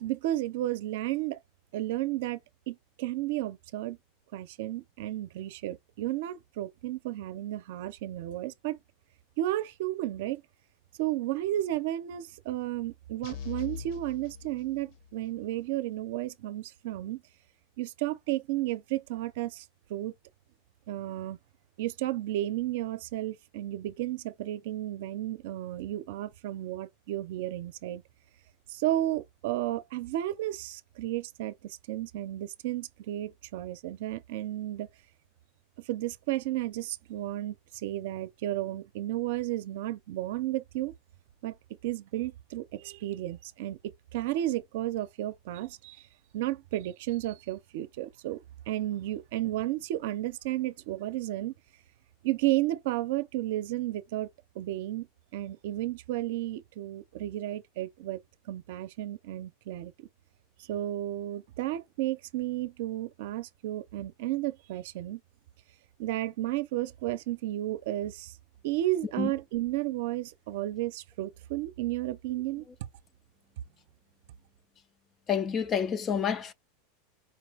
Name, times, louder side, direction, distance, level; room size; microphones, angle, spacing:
voice 1, 0.0-1.4 1.7-2.4 2.7-4.0 4.3-8.8 9.4-10.4 11.0-17.2 17.8-20.1 20.9-21.4 21.8-28.0 28.7-34.9 35.9-40.9 41.4-41.6 41.8-43.8 44.1-46.0 46.3-48.4 48.7-51.5 52.2-54.3 54.5-55.1 55.3-58.2 58.5-60.1 60.6-65.2 66.0-68.4 68.6-72.7, right 15 dB, 65° right, 0.6 m, -33 dB
sound 1, 13.2-15.1, left 6 dB, 55° left, 1.1 m, -42 dB
voice 2, 75.3-76.5, left 7 dB, 25° left, 0.4 m, -28 dB
4.4 x 2.3 x 3.4 m
supercardioid pair, 145°, 0 cm